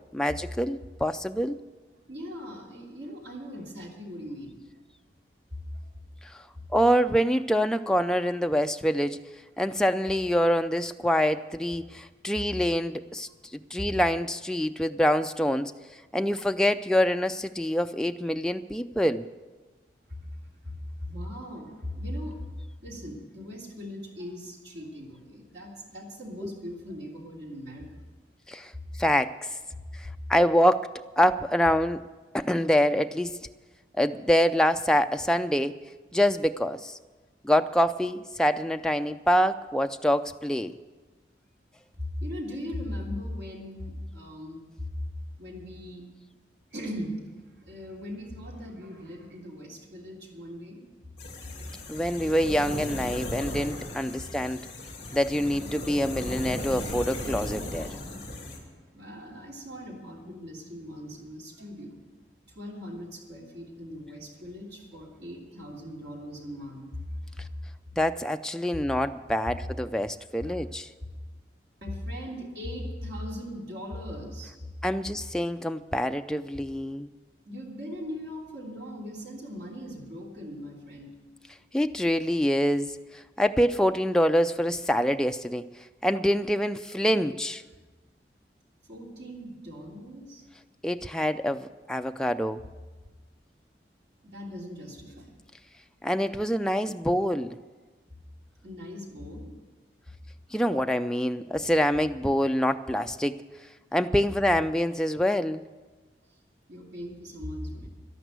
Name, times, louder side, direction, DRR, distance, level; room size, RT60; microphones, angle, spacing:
voice 1, 0.1-1.6 6.3-6.4 6.7-9.2 9.6-15.7 16.1-19.3 28.5-28.7 29.0-29.5 30.0-30.9 31.2-32.0 32.3-33.4 34.0-35.8 36.1-37.0 37.4-40.7 51.9-54.6 55.1-57.9 68.0-70.9 74.8-77.1 81.7-83.0 83.4-85.6 86.0-87.6 90.8-92.6 96.0-97.6 100.5-103.4 103.9-105.6, equal, 5° left, 7 dB, 0.4 m, -25 dB
voice 2, 2.1-4.6 13.8-13.9 20.1-20.2 20.6-22.5 22.8-27.9 29.7-29.8 42.0-44.6 45.4-46.1 46.7-47.2 47.6-50.8 58.3-58.7 58.9-62.0 62.5-67.0 67.4-67.5 69.5-69.6 70.4-70.6 71.8-74.5 77.4-81.1 88.9-90.4 94.2-95.3 98.6-99.5 106.7-107.9, equal, 70° right, -1 dB, 3.1 m, -39 dB
sound 1, 51.2-58.6, left 1 dB, 35° left, 3.0 m, -36 dB
12.5 x 12.0 x 8.1 m, 1.3 s
head